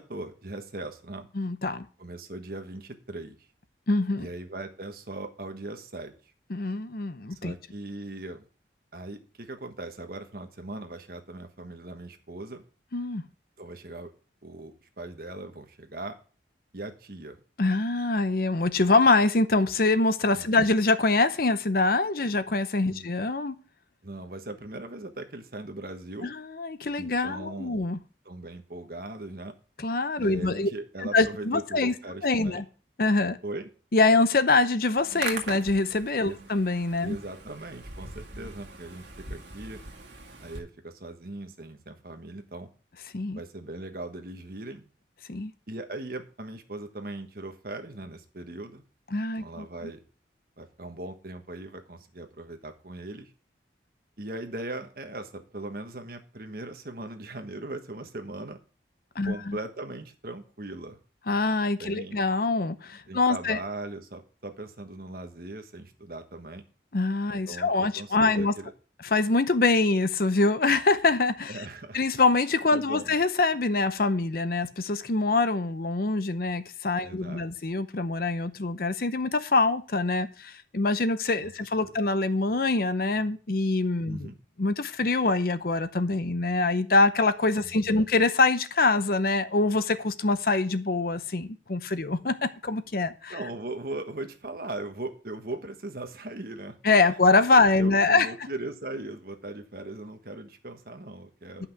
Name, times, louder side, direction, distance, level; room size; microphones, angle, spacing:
voice 1, 0.0-1.3 2.0-3.4 4.2-6.1 7.4-8.5 8.9-12.6 13.6-14.1 14.4-16.2 16.7-17.4 20.3-20.6 22.9-23.1 24.0-26.3 27.0-27.8 28.2-29.5 30.2-32.6 33.4-33.7 36.2-36.4 37.0-39.8 40.4-42.7 43.3-44.9 45.7-48.8 49.4-50.0 50.6-53.3 54.2-58.6 59.2-61.0 61.8-62.2 63.1-66.6 67.5-68.7 71.5-72.0 72.7-73.2 77.0-77.5 81.4-81.5 81.8-81.9 84.0-84.3 87.6-88.1 93.3-96.8 97.1-97.2 97.8-101.7, right 2 dB, 50° right, 1.3 m, -39 dB
voice 2, 1.3-1.9 3.9-4.3 6.5-7.5 12.9-13.2 17.6-23.5 26.2-28.0 29.8-30.7 31.1-31.9 32.2-32.6 33.0-33.4 33.9-37.2 43.1-43.4 45.3-45.5 49.1-49.7 59.2-59.6 61.3-63.6 66.9-68.5 69.1-71.6 71.9-84.3 84.6-93.4 96.8-98.3 101.6-101.7, left 3 dB, 50° left, 0.7 m, -24 dB
Hands, 34.9-40.6, right 3 dB, 75° right, 1.9 m, -40 dB
10.5 x 5.9 x 5.9 m
head